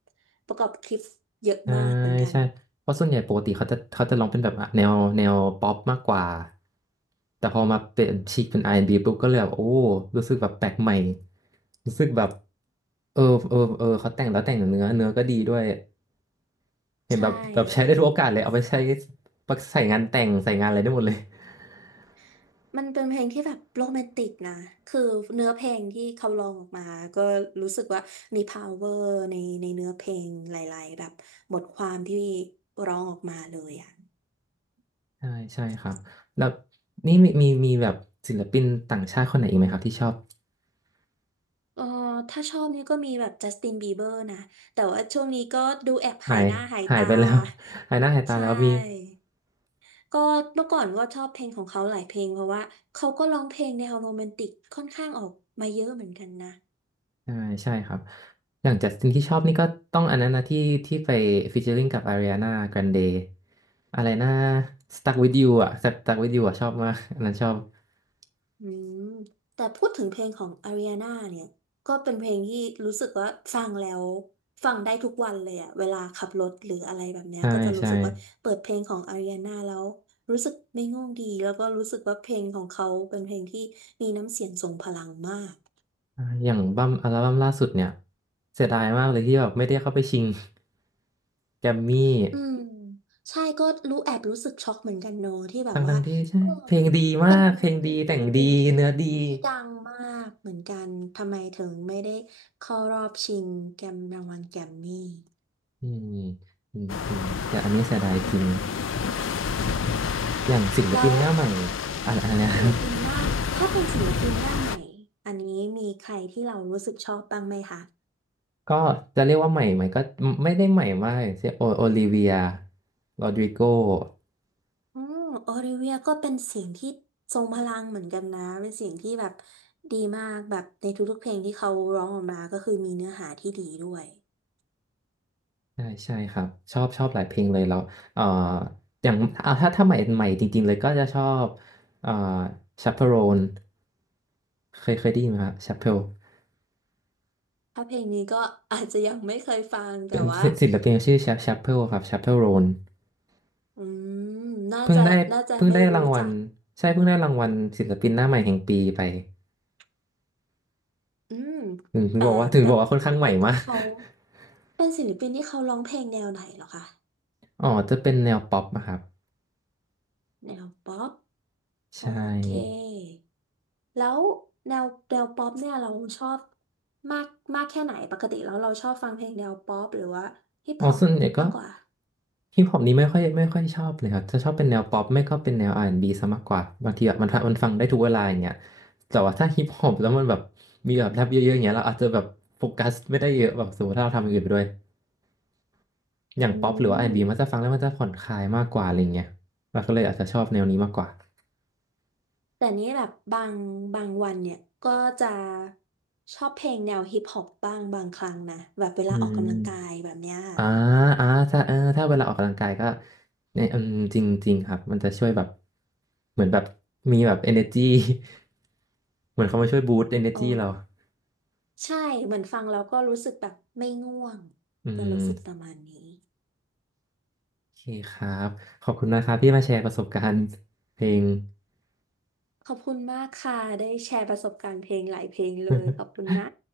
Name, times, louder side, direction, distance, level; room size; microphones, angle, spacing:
voice 1, 0.5-1.0 1.4-2.5 17.2-17.7 22.7-31.1 31.5-32.5 32.8-33.9 41.8-47.5 48.3-49.1 50.1-56.5 68.6-69.3 69.6-71.5 71.9-74.2 74.6-78.1 78.4-80.0 80.3-85.6 92.3-93.0 93.3-96.0 96.4-96.7 97.3-97.5 97.8-98.8 99.4-105.2 110.9-111.3 112.5-117.9 124.9-127.0 127.3-129.3 129.8-134.1 147.8-150.5 153.8-156.3 161.3-161.8 162.2-162.9 163.3-163.4 163.7-164.0 164.8-166.9 170.4-171.1 172.0-173.2 174.0-174.4 174.7-176.5 177.0-180.3 180.7-181.0 181.4-181.7 196.5-197.3 202.6-205.7 206.3-210.6 220.3-220.6 221.8-224.5 225.0-226.2 232.7-236.5, right 4 dB, 85° right, 0.7 m, -29 dB
voice 2, 1.7-2.5 2.9-6.5 7.4-11.2 12.0-12.3 13.2-15.8 17.1-19.0 19.5-21.9 35.2-36.5 37.0-37.9 38.2-40.1 46.3-46.5 46.9-48.8 57.3-58.3 58.6-63.2 63.9-64.7 65.0-67.6 77.4-78.1 86.2-87.9 88.6-90.5 91.6-92.3 95.7-99.4 105.8-106.3 106.7-108.6 110.5-111.7 112.1-112.7 118.7-122.6 123.2-124.0 135.8-138.7 139.0-141.5 142.0-143.5 144.7-146.1 150.1-152.8 154.9-155.2 155.6-156.5 156.8-159.2 161.9-163.9 167.6-169.0 171.9-172.6 180.8-181.5 182.6-190.4 190.8-192.2 192.6-194.7 196.4-199.3 199.7-201.1 209.1-209.7 210.6-213.0 213.5-215.5 216.4-216.6 217.0-218.4 219.4-220.8 224.8-225.4 227.9-230.5 231.0-231.4 235.7-236.0 236.3-236.4, right 1 dB, 20° right, 0.7 m, -22 dB
sound 1, 106.9-114.8, left 5 dB, 75° left, 0.5 m, -28 dB
8.5 x 4.5 x 5.2 m
head